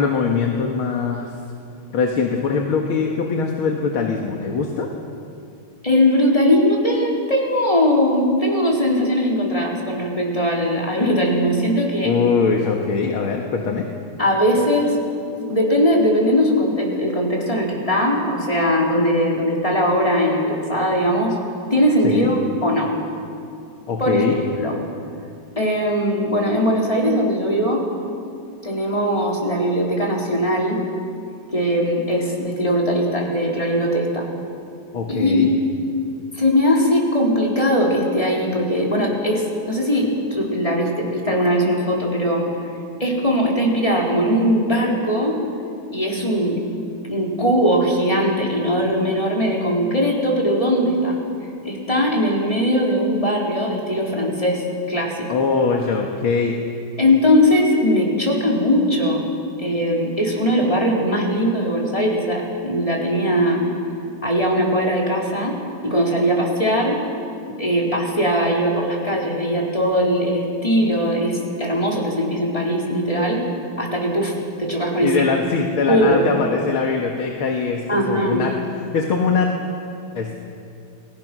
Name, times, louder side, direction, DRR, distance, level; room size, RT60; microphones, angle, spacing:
voice 1, 0.0-1.3 1.9-4.9 12.0-13.9 22.0-22.3 23.9-24.4 34.9-35.5 55.3-56.6 75.0-78.5 78.9-79.5 80.1-80.4, left 5 dB, 80° left, 1 dB, 2.4 m, -22 dB
voice 2, 5.8-12.2 14.2-15.0 15.3-21.4 21.7-22.9 24.0-24.2 24.5-24.8 25.6-27.8 28.6-30.8 31.5-34.3 35.1-35.6 36.3-42.5 43.0-45.4 45.9-46.6 47.0-51.2 51.6-55.3 57.0-59.3 59.6-63.7 64.2-65.6 65.8-67.0 67.5-73.4 73.8-74.3 74.6-75.2 75.9-76.3 77.9-78.4, equal, 15° left, -2 dB, 4.0 m, -20 dB
29.5 x 22.0 x 6.2 m, 2.5 s
omnidirectional pair, 2.3 m